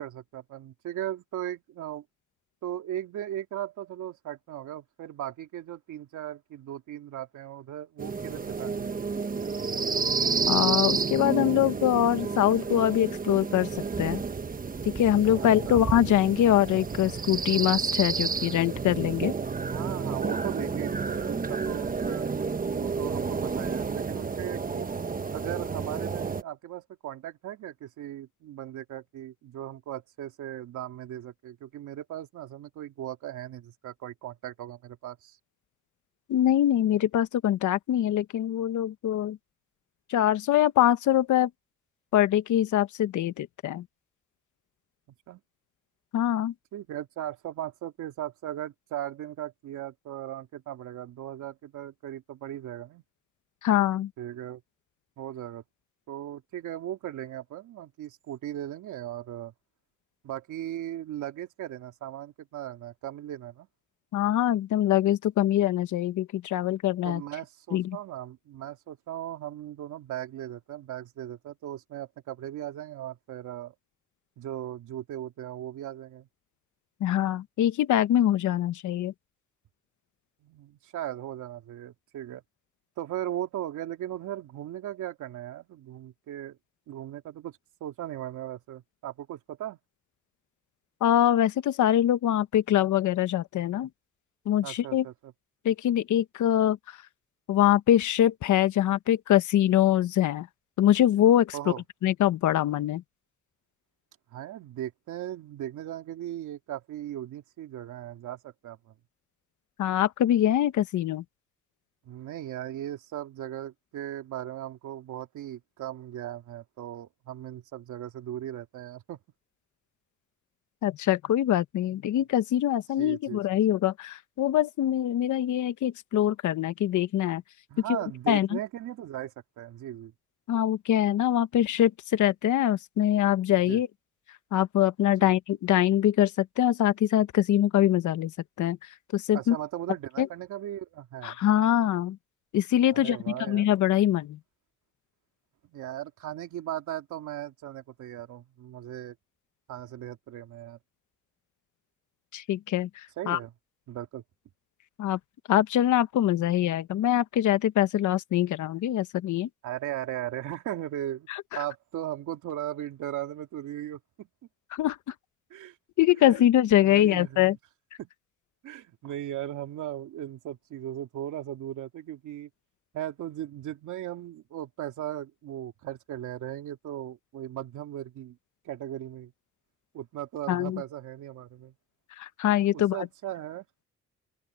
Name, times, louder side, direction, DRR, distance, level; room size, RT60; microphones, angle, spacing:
voice 1, 0.0-2.0 2.6-8.9 15.4-15.8 19.6-22.3 22.7-24.9 25.3-35.4 45.3-45.4 46.7-53.0 54.2-54.6 55.2-55.6 56.1-59.5 60.2-63.7 67.0-73.7 74.4-76.3 80.4-82.4 83.0-86.6 86.9-89.8 94.6-95.3 101.5-101.8 104.3-108.9 112.0-119.2 123.0-123.4 127.7-130.1 133.7-133.8 135.2-135.3 139.3-141.4 142.9-143.7 145.6-149.1 149.7-150.8 153.2-153.5 153.9-154.2 159.6-161.3 161.6-164.3 165.5-165.7 166.2-166.4 166.8-167.6 168.0-168.1 168.6-172.5 172.9-178.4 178.6-179.3 179.9-181.7 182.7-183.7, right 12 dB, 80° right, 2.7 m, -37 dB
sound 1, 8.0-26.4, right 5 dB, 30° right, 1.3 m, -30 dB
voice 2, 10.5-14.2 14.8-19.3 36.3-39.4 40.1-41.5 42.1-43.8 46.1-46.5 53.6-54.1 64.1-67.2 67.7-68.0 77.0-79.1 91.0-93.9 94.4-95.0 95.6-97.0 97.5-100.5 100.8-101.6 102.0-103.0 109.8-111.2 120.8-127.4 127.9-128.0 128.3-128.6 130.5-133.9 134.5-138.3 138.6-138.8 139.1-139.6 140.2-140.3 141.2-142.2 142.5-144.4 152.3-153.4 155.0-155.2 155.5-159.5 161.3-161.4 164.7-165.1 166.0-167.6 180.5-180.8 182.2-183.1, left 12 dB, 75° left, 1.4 m, -24 dB
open air
cardioid pair, 90°, 30 cm